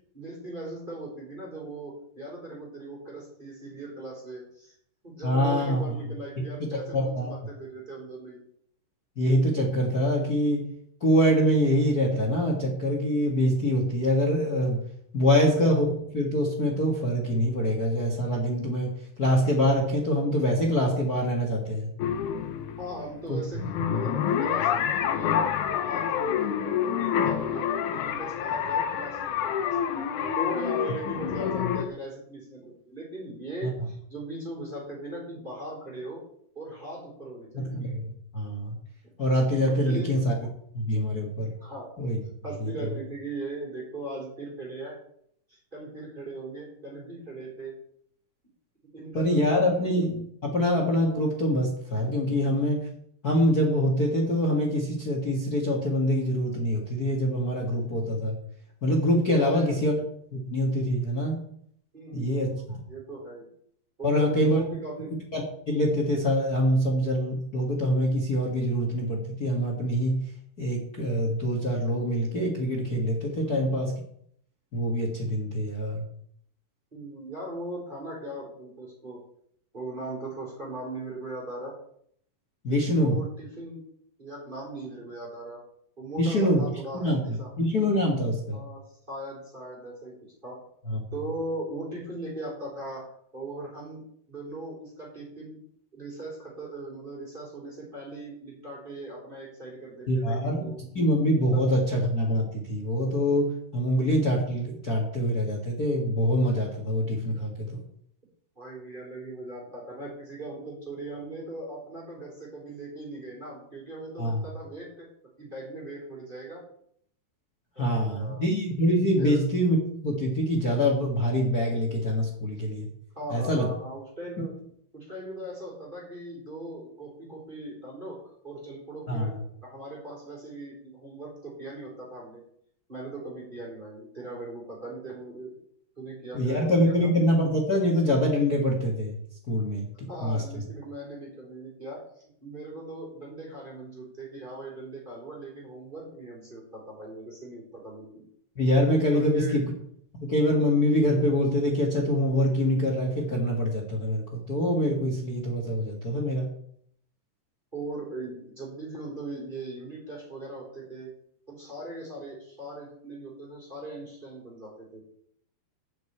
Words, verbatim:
जिसकी मैसेज तब होती थी ना, जब वो याद है तेरे को, तेरी वो क्रश थी सीनियर क्लास में, जब वो एक बार हाँ, निकल आई थी यार, यही तो कैसे चक्कर मस्त था। बातें कर रहे थे हम दोनों ही। यही तो चक्कर था कि कोएड में यही रहता है ना चक्कर की बेइज्जती होती है। अगर बॉयज़ का हो फिर तो उसमें तो फर्क ही नहीं पड़ेगा, चाहे सारा दिन तुम्हें क्लास के बाहर रखें, तो हम तो वैसे क्लास के बाहर रहना चाहते हैं। हाँ हम तो तो वैसे, मतलब हमें तो ऐसा है ना कि हाँ चलो, जब भी अटेंडेंस में आ जाए क्लास में अटेंडेंस, तो यार अलग ही मजे आ जाते हैं अगर ऐसे बीच में कुछ भी। लेकिन ये हाँ, जो बीच में घुसाते थे ना कि बाहर खड़े हो और हाथ ऊपर होने मत चाहिए, करेगा। हाँ, और आते जाते ये, लड़कियां सारी भी हमारे ऊपर। हाँ वही हंसती ठीक है। रहती थी कि ये देखो आज फिर खड़े हैं, कल फिर खड़े होंगे, कल भी खड़े थे, इनका पर तो यार अपनी अपना अपना ग्रुप तो मस्त था, क्योंकि हमें हम जब होते थे तो हमें किसी च- तीसरे चौथे बंदे की जरूरत नहीं होती थी जब हमारा ग्रुप होता था। मतलब ग्रुप के हाँ अलावा यार। किसी और की जरूरत नहीं होती थी, है ना। हम्म ये हम्म, अच्छा था। ये तो है ही। और और कई बार ग्रुप भी काफी, कुछ कर खेल लेते थे सारे हम सब जन लोग, तो हमें किसी और की जरूरत नहीं पड़ती थी। हम अपने ही एक अ, दो चार लोग मिलके क्रिकेट खेल लेते थे टाइम पास के। वो भी अच्छे दिन थे यार। हम्म, यार वो था ना, क्या बोलते उसको, वो नाम तो था उसका, नाम नहीं मेरे को याद आ रहा। विष्णु। वो टिफिन, यार नाम नहीं मेरे को याद आ रहा। वो मोटा सा विष्णु था, थोड़ा विष्णु नाम हेल्दी था। सा। विष्णु नाम था उसका। हाँ शायद शायद ऐसा ही कुछ था। हाँ। तो वो टिफिन लेके आता था, और हम दोनों उसका टिफिन रिसेस खत्म, मतलब रिसेस होने से पहले ही निपटा के अपना एक साइड कर देते थे यार तो। उसकी मम्मी बहुत अच्छा खाना बनाती थी, वो तो हम उंगली चाट चाटते हुए रह जाते थे। बहुत मजा आता था वो टिफिन खा के तो। भाई अलग ही मजा आता था ना किसी का, मतलब चोरी, हमने तो अपना तो घर से कभी लेके ही नहीं गए ना, क्योंकि हमें तो हाँ। लगता था वेट कि बैग में वेट बढ़ जाएगा। तो हाँ, यार नहीं थोड़ी सी फिर, बेइज्जती महसूस होती थी कि ज्यादा ब- भारी बैग लेके जाना स्कूल के लिए। हाँ ऐसा हाँ लगता। हाँ, उस टाइम तो, उस टाइम में तो ऐसा होता था कि दो कॉपी कॉपी डालो और चल पड़ो फिर। हाँ। हमारे पास वैसे भी होमवर्क तो किया नहीं होता था हमने, मैंने तो कभी किया नहीं भाई, तेरा मेरे को पता नहीं, तेरे तूने किया, तो मेरे यार को नहीं कभी किया कभी था। करना पड़ता था, नहीं तो ज्यादा डंडे पड़ते थे स्कूल में टी- हाँ मास्टर से। लेकिन मैंने नहीं कभी भी किया। मेरे को तो डंडे खाने मंजूर थे कि हाँ भाई डंडे खा लूंगा, लेकिन होमवर्क नहीं हमसे होता था भाई, मेरे से नहीं होता था बिल्कुल। यार मैं कभी और कभी ये, स्किप, तो कई बार मम्मी भी घर पे बोलते थे कि अच्छा तू होमवर्क क्यों नहीं कर रहा है, फिर करना पड़ जाता था मेरे को, तो मेरे को इसलिए थोड़ा सा हो जाता था मेरा। और जब भी भी मतलब ये यूनिट टेस्ट वगैरह होते थे, तब सारे के सारे सारे जितने भी होते थे सारे आइंस्टाइन बन जाते थे।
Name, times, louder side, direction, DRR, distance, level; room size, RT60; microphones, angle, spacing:
voice 1, 0.1-4.7 5.0-8.4 15.3-15.6 22.8-25.4 25.7-30.0 30.3-36.2 36.5-37.8 39.8-40.3 41.6-41.9 42.4-45.0 45.5-47.7 48.9-49.9 59.3-60.0 61.9-62.6 62.9-63.5 64.0-65.1 73.4-73.7 76.9-79.2 79.7-81.7 83.0-83.8 84.2-85.6 86.0-87.5 88.5-90.1 90.4-90.6 91.1-93.0 93.3-94.0 94.3-95.6 95.9-100.8 101.5-101.6 108.6-115.1 115.4-116.6 117.8-118.4 119.2-119.4 123.1-124.5 124.9-128.2 128.4-129.3 129.6-132.4 132.9-135.6 136.0-137.1 140.1-148.3 149.1-149.6 157.7-161.1 161.5-165.0, right 2 dB, 15° right, -4 dB, 3.7 m, -39 dB
voice 2, 5.2-5.8 6.6-7.3 9.2-10.7 11.0-14.8 15.1-15.9 16.1-18.9 19.2-21.9 23.3-23.4 37.5-38.7 39.2-40.3 40.7-41.5 42.0-42.2 42.6-42.9 49.1-52.8 53.2-58.4 58.8-59.9 60.3-61.4 62.1-62.8 64.0-64.6 65.3-70.2 70.6-73.9 74.7-76.0 82.6-83.2 86.2-86.7 86.9-87.2 87.6-88.6 90.9-91.0 100.1-107.8 114.2-114.4 117.8-119.8 120.0-122.9 123.3-123.7 129.1-129.3 136.3-139.2 139.5-140.4 148.6-149.6 150.2-156.5, equal, 50° left, 1 dB, 1.1 m, -25 dB
sound 1, 22.0-31.8, left 8 dB, 70° left, 1.9 m, -28 dB
8.2 x 6.6 x 8.3 m, 0.67 s
omnidirectional pair, 4.5 m